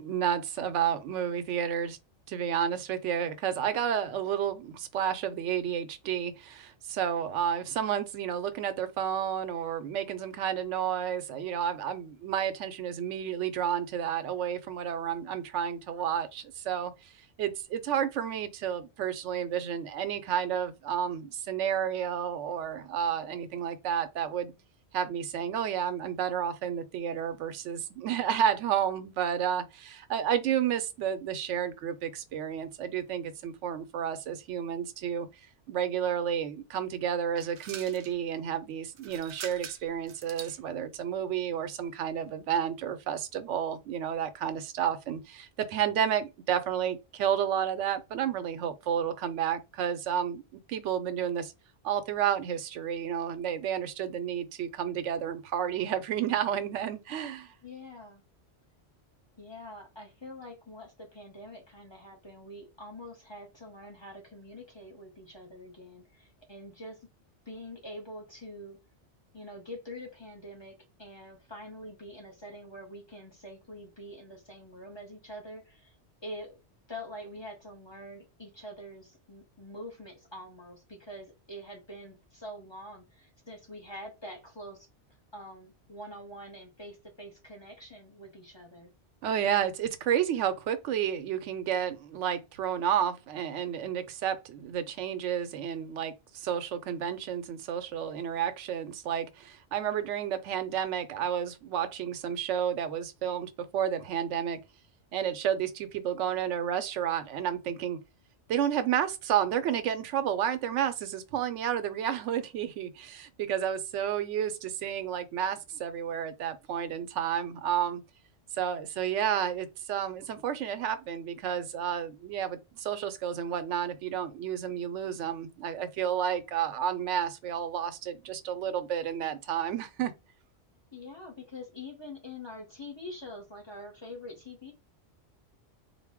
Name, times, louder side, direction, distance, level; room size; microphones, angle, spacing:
voice 1, 0.0-2.0 2.3-17.1 17.4-24.5 24.9-35.3 35.7-51.5 51.8-57.5 89.2-104.6 105.1-108.0 108.5-118.0 118.5-130.1, right 9 dB, 85° right, 0.9 m, -31 dB
sound 1, 37.4-38.2 38.9-40.6, right 8 dB, 60° right, 0.7 m, -44 dB
voice 2, 57.6-58.2 59.4-67.0 67.5-68.8 69.3-75.9 76.2-76.6 76.9-84.9 85.3-88.9 130.9-134.7, left 1 dB, 25° left, 0.7 m, -45 dB
3.9 x 2.1 x 3.5 m
omnidirectional pair, 1.2 m